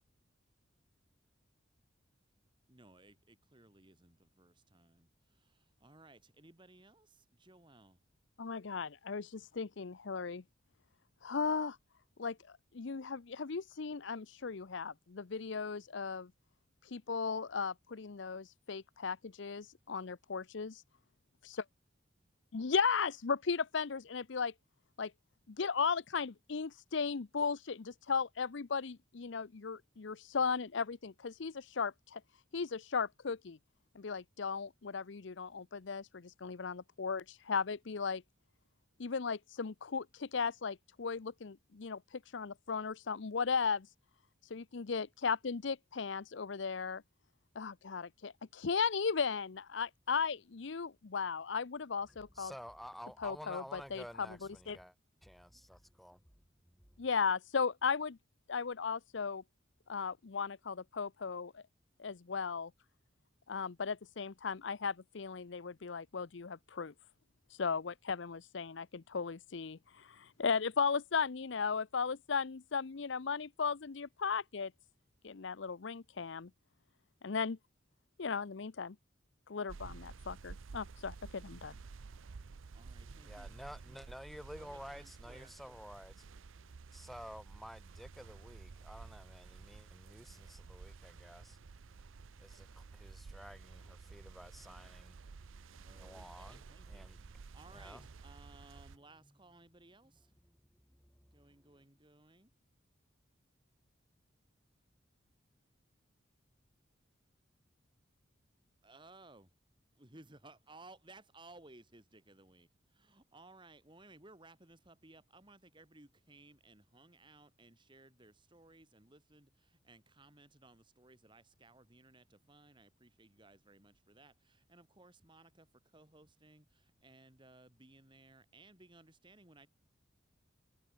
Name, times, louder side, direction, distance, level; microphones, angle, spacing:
voice 1, 2.7-8.0 82.7-83.5 84.6-85.5 95.8-100.3 101.3-102.5 108.8-109.5 110.0-129.7, right 2 dB, 25° right, 3.4 m, -60 dB
voice 2, 8.4-10.4 11.2-11.8 12.2-16.3 16.9-20.8 22.5-24.5 25.0-25.1 25.5-32.2 32.5-33.6 34.0-38.2 39.0-43.9 44.5-47.0 47.6-52.5 53.2-54.3 54.7-54.8 57.0-58.2 58.5-59.4 59.9-61.6 62.0-62.7 63.5-66.9 67.6-74.7 75.2-76.5 77.2-77.6 78.2-79.0 79.5-81.7, left 5 dB, 65° left, 0.6 m, -36 dB
voice 3, 52.1-54.9 55.2-56.2 56.7-57.0 83.2-86.3 86.6-95.7 95.9-97.4 97.7-98.1 99.2-99.4 100.4-100.7 101.0-101.8, equal, ahead, 4.1 m, -52 dB
sound 1, 79.7-99.0, right 4 dB, 85° right, 0.6 m, -52 dB
head